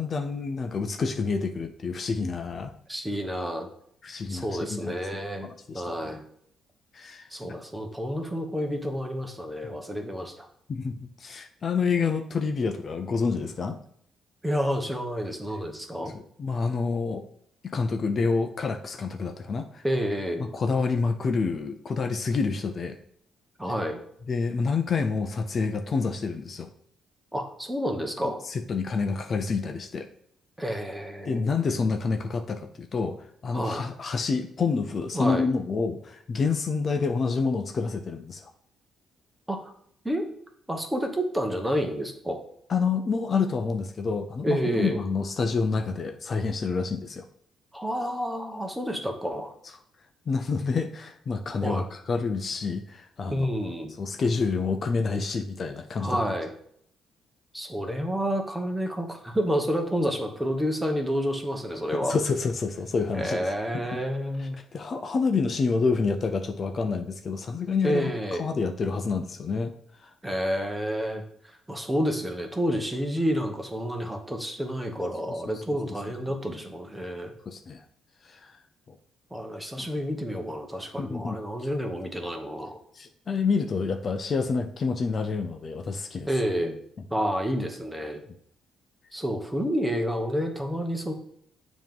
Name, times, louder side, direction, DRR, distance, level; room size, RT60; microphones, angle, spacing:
voice 1, 0.0-2.7 4.0-5.0 5.4-6.1 6.9-7.3 10.7-13.8 16.0-17.2 17.6-19.8 20.4-23.0 24.3-26.7 28.2-30.1 31.3-38.5 42.7-47.3 50.3-53.5 54.0-56.2 61.9-63.5 63.9-64.0 64.4-69.7 70.0-70.1 75.5-75.8 76.3-76.4 77.5-77.8 78.2-78.6 79.8-79.9 81.0-81.7 82.9-86.3, left 4 dB, 45° left, 5 dB, 0.6 m, -28 dB
voice 2, 2.9-3.7 4.3-5.5 5.7-6.2 7.3-10.5 14.4-16.1 19.8-20.5 23.6-24.0 27.3-28.4 30.6-31.5 33.5-33.8 35.1-35.5 39.5-39.6 40.0-40.2 40.7-42.4 44.4-45.0 47.7-49.5 51.6-51.8 53.3-53.9 56.0-56.5 57.5-62.2 63.1-64.6 67.8-68.5 70.2-71.2 71.7-77.3 79.3-82.8 86.3-86.8 87.1-88.2 89.1-91.1, equal, 5° right, 4 dB, 1.1 m, -29 dB
7.3 x 3.0 x 5.3 m, 0.67 s
cardioid pair, 90°, 0 cm